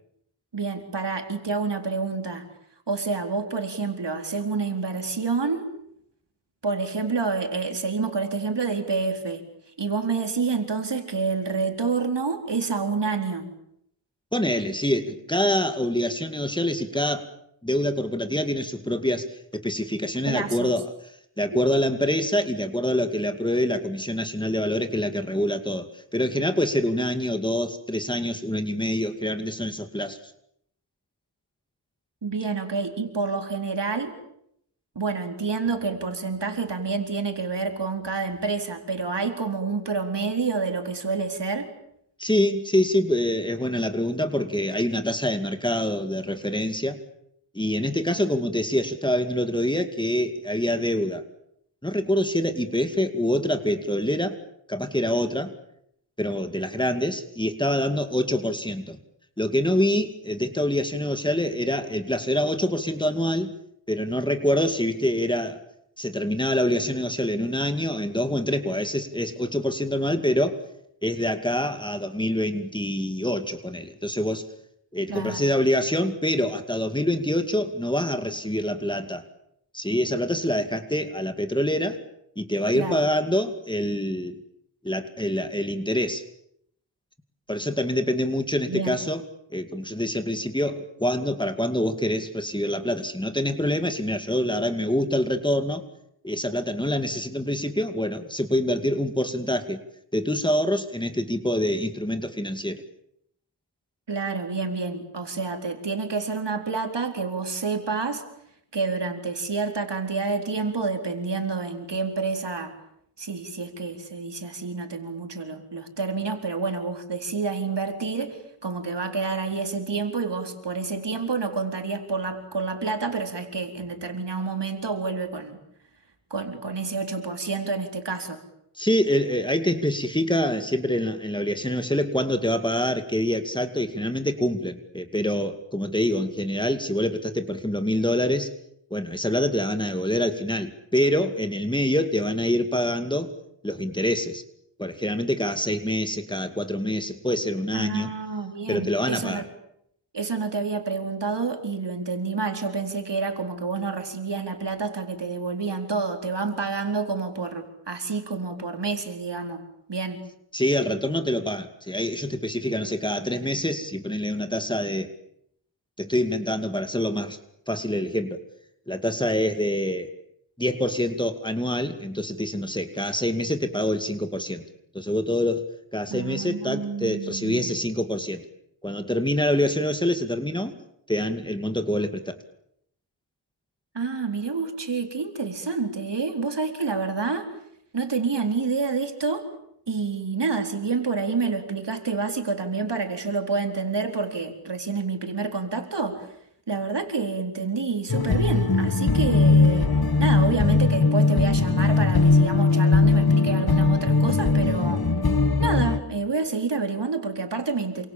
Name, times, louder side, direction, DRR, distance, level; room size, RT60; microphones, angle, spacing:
voice 1, 0.5-2.5 2.9-5.7 6.6-9.4 9.8-13.5 20.3-20.7 32.2-34.1 35.0-41.7 75.1-75.5 82.7-83.0 88.7-89.0 104.1-108.2 108.7-112.7 113.2-125.6 126.3-128.4 147.7-149.5 150.1-159.6 159.9-160.2 176.1-177.7 183.9-187.5 187.9-189.5 189.9-196.3 196.7-199.9 200.2-205.0 205.6-208.1, right 4 dB, 70° right, 5 dB, 4.2 m, -28 dB
voice 2, 14.3-17.3 17.6-20.9 21.4-30.2 42.2-47.0 47.5-51.2 51.8-54.4 54.7-55.5 56.2-59.0 59.4-63.5 63.9-65.6 66.0-70.6 71.0-74.4 74.9-79.2 79.7-82.0 82.4-84.4 84.8-86.2 87.5-89.2 89.5-95.8 96.2-99.8 100.1-102.8 128.8-138.5 138.9-143.3 143.6-144.4 144.8-148.1 148.7-149.4 160.5-165.1 166.0-167.4 167.7-168.4 168.9-170.1 170.6-174.6 174.9-175.6 175.9-178.4 178.8-180.7 181.1-182.4, left 1 dB, 10° left, 8 dB, 2.4 m, -26 dB
Guitar Music, 198.1-206.0, left 3 dB, 55° left, 2.0 m, -20 dB
28.5 x 26.0 x 7.4 m, 0.73 s
wide cardioid pair, 70°, 44 cm